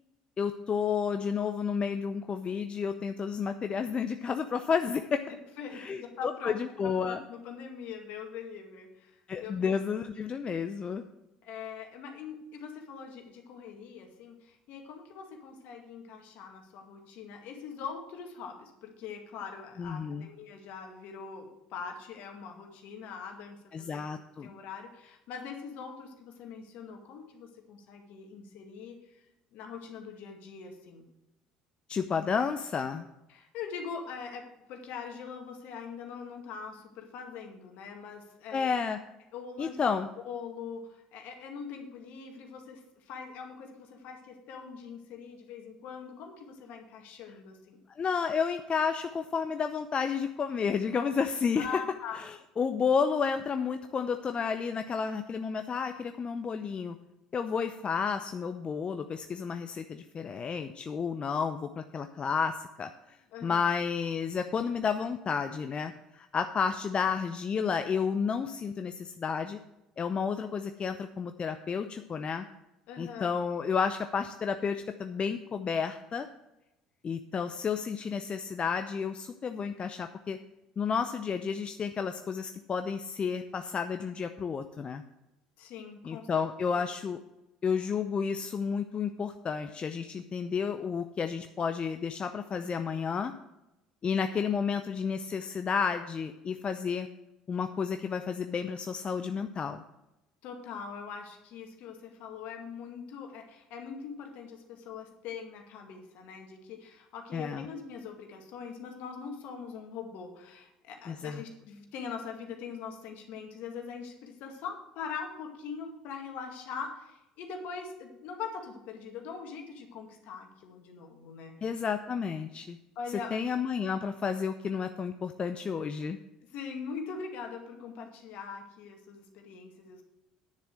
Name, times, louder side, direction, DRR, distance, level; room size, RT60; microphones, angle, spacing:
voice 1, 0.4-5.2 5.7-7.2 9.3-11.0 19.8-20.3 23.7-24.5 31.9-33.1 38.5-39.0 39.6-40.1 48.0-51.7 52.2-57.0 57.3-69.6 70.0-72.5 73.0-76.3 77.0-80.4 80.8-85.0 86.0-87.2 87.6-93.3 94.0-97.1 97.5-99.8 107.3-107.7 111.1-111.4 121.6-122.8 123.1-126.2, left 6 dB, 35° left, 8 dB, 0.6 m, -31 dB
voice 2, 5.3-9.5 11.4-24.1 24.4-29.0 29.5-31.1 33.3-38.7 39.3-39.8 40.2-47.8 51.6-52.2 63.3-63.7 72.9-73.3 85.6-86.3 86.7-86.9 100.4-121.8 123.0-123.3 126.5-130.0, left 6 dB, 60° left, 3 dB, 2.0 m, -42 dB
10.0 x 6.9 x 6.3 m, 0.93 s
hypercardioid pair, 60°, 3 cm